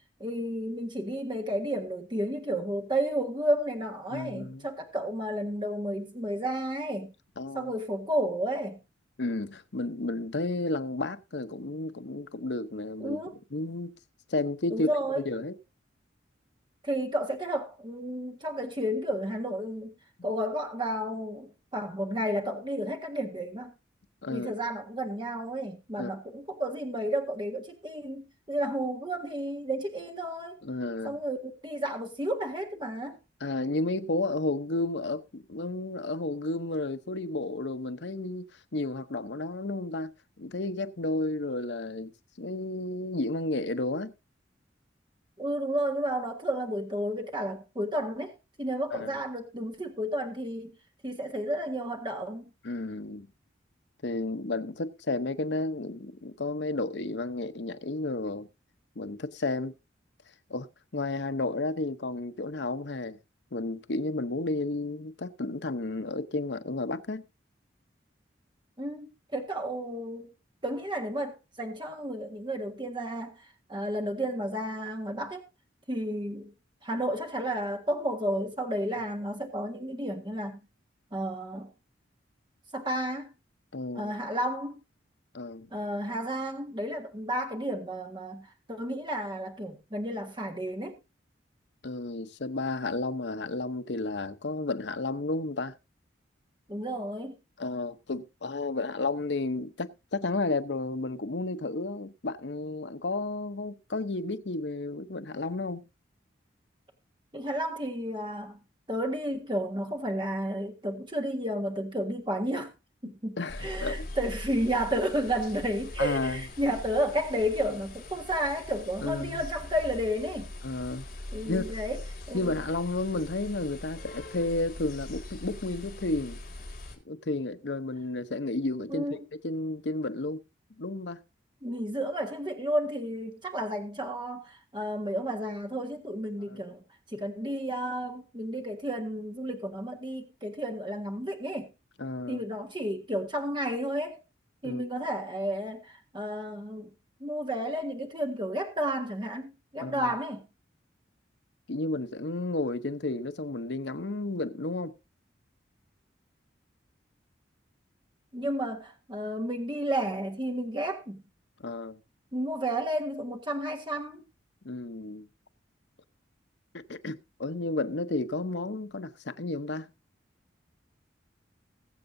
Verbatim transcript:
thì mình chỉ đi mấy cái điểm nổi tiếng như kiểu Hồ Tây, Hồ Gươm này nọ ấy, Ừ. cho các cậu mà lần đầu mới mới ra ấy, Ờ. xong rồi phố cổ ấy. Ừ. mình mình thấy Lăng Bác rồi cũng cũng cũng được nè, mình Ừ, cũng xem chứ đúng chưa đi bao rồi. giờ hết. Thì cậu sẽ kết hợp ừm, trong cái chuyến kiểu Hà Nội, cậu gói gọn vào khoảng một ngày là cậu đi được hết các điểm đấy mà. Vì Ờ. thời gian nó cũng gần nhau ấy, mà Ờ. nó cũng không có gì mấy đâu, cậu đến cậu check in như là Hồ Gươm thì đến check in thôi, Ờ. xong rồi đi dạo một xíu là hết mà. À, như mấy phố ở Hồ Gươm, ở ở Hồ Gươm rồi phố đi bộ rồi mình thấy nhiều hoạt động ở đó lắm đúng không ta? Mình thấy ghép đôi rồi là cái diễn văn nghệ đồ á. Ừ đúng rồi, nhưng mà nó thường là buổi tối với cả là cuối tuần đấy, thì nếu mà cậu À. ra được đúng dịp cuối tuần thì thì sẽ thấy rất là nhiều hoạt động. Ừ. Thì mình thích xem mấy cái đó, có mấy đội văn nghệ nhảy rồi mình thích xem. Ủa, ngoài Hà Nội ra thì còn chỗ nào không hề? Mình kiểu như mình muốn đi các tỉnh thành ở trên ngoài ở ngoài Bắc á. Ừ. Thế cậu, tôi nghĩ là nếu mà dành cho người, những người đầu tiên ra, ờ, lần đầu tiên mà ra ngoài Bắc ấy, thì Hà Nội chắc chắn là top một rồi, sau đấy là nó sẽ có những cái điểm như là ờ, Sapa, Ờ. ờ, Hạ Long, Ờ. ờ, Hà Giang, đấy là ba cái điểm mà mà tôi nghĩ là là kiểu gần như là phải đến ấy. Ờ. Sapa, Hạ Long, à Hạ Long thì là có Vịnh Hạ Long đúng không ta? Đúng rồi. Ờ, tôi, à, Vịnh Hạ Long thì chắc chắc chắn là đẹp rồi, mình cũng muốn đi thử á. bạn bạn có có, có gì biết gì về Vịnh Hạ Long đâu không? Vịnh Hạ Long thì à, tớ đi kiểu nó không phải là, tớ cũng chưa đi nhiều mà tớ kiểu đi quá nhiều. Tại vì nhà tớ ở gần đấy, À. nhà tớ ở cách đấy kiểu nó cũng không xa ấy, kiểu có hơn, đi Ừ. hơn trăm cây là đến ấy. Ờ. như Thì đấy. như Vịnh Hạ Long luôn, mình thấy là người ta sẽ thuê, thường là book, book nguyên cái thuyền thuyền rồi mình sẽ nghỉ dưỡng ở trên thuyền Ừ, ở trên trên vịnh luôn đúng không ta? nghỉ dưỡng ở trên vịnh luôn thì chắc là dành cho ờ, mấy ông bà già thôi, chứ tụi mình thì kiểu chỉ cần đi ờ, mình đi cái thuyền du lịch của nó, mà đi cái thuyền gọi là ngắm vịnh ấy, Ờ. thì nó chỉ kiểu trong ngày thôi ấy, thì Ừ. mình có thể ờ, mua vé lên những cái thuyền kiểu ghép đoàn chẳng hạn, Ờ. ghép đoàn ấy. Kiểu như mình sẽ ngồi trên thuyền đó xong mình đi ngắm vịnh đúng không? Nhưng mà ờ, mình đi lẻ thì mình ghép, Ờ. mình mua vé lên ví dụ một trăm hai trăm. Ừ. Ở như vịnh đó thì có món có đặc sản gì không ta?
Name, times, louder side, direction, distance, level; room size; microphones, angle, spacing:
voice 1, 0.2-7.1 7.5-8.8 13.0-13.3 14.7-15.2 16.8-19.9 20.2-23.7 24.3-30.6 31.0-33.2 45.4-50.7 51.0-52.5 68.8-70.3 70.6-75.4 75.9-76.5 76.8-80.6 81.1-81.7 82.7-83.3 83.9-84.8 85.7-91.0 96.7-97.4 107.3-108.6 108.9-112.7 113.0-120.5 121.3-122.0 122.3-122.5 128.9-129.2 131.6-136.8 137.1-141.7 142.3-144.2 144.6-146.9 147.2-150.5 158.3-161.2 162.3-164.2, right 1 dB, 25° right, 1.6 m, -32 dB
voice 2, 4.1-4.7 7.4-7.7 9.2-13.2 13.5-13.9 14.3-14.9 15.3-15.6 24.2-24.5 26.0-26.1 30.6-31.2 33.4-38.4 38.7-40.1 40.4-42.1 42.4-44.1 48.9-49.1 52.6-53.3 54.0-58.5 59.0-59.7 60.5-60.7 60.9-63.2 63.5-67.2 83.7-84.1 85.3-85.7 91.8-95.7 97.6-105.8 113.4-114.1 116.0-116.5 119.0-119.4 120.6-121.1 121.4-121.7 122.3-126.4 127.1-129.2 129.4-130.4 130.8-131.2 136.5-136.6 142.0-142.4 144.6-144.8 149.8-150.1 151.7-154.9 161.6-162.0 164.6-165.3 166.7-169.9, left 2 dB, 65° left, 0.8 m, -32 dB
sound 1, 113.5-127.0, left 1 dB, 45° left, 4.1 m, -42 dB
21.0 x 8.0 x 2.7 m
head